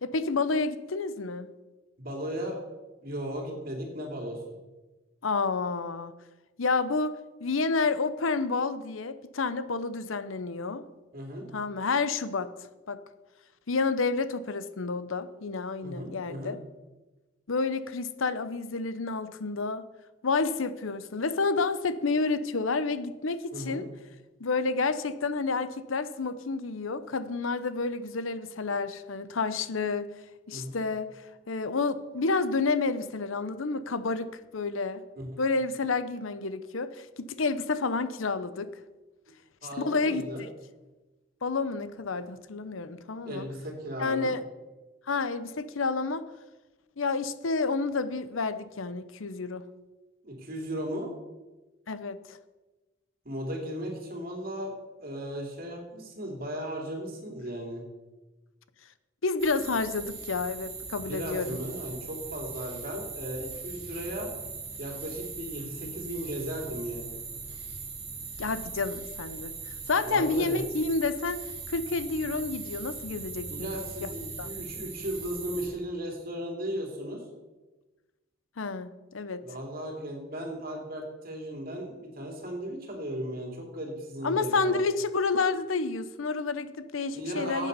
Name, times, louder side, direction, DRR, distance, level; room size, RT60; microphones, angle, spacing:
voice 1, 0.0-1.5 5.2-6.1 6.6-10.8 11.5-12.5 12.9-13.0 13.7-16.6 17.5-19.9 20.2-23.9 24.4-30.1 30.5-35.0 35.4-38.7 39.8-40.5 41.4-43.5 44.0-44.4 45.1-46.2 47.0-49.6 51.9-52.4 59.2-61.6 68.4-69.5 69.9-71.4 71.7-73.7 74.0-74.1 74.4-74.5 78.6-79.4 84.2-87.7, left 4 dB, 85° left, 13 dB, 0.8 m, -29 dB
voice 2, 2.0-2.6 3.0-4.4 11.1-11.5 15.8-16.5 23.5-23.8 30.5-30.8 35.2-35.4 39.6-40.4 43.2-44.4 50.2-51.1 53.2-54.7 55.0-57.8 61.1-64.3 64.8-67.2 70.0-70.6 73.5-77.2 79.4-84.8 87.1-87.7, equal, 50° right, 1 dB, 2.9 m, -36 dB
sound 1, 59.4-75.7, right 4 dB, 30° right, 3.8 m, -40 dB
9.4 x 8.4 x 6.9 m, 1.1 s
head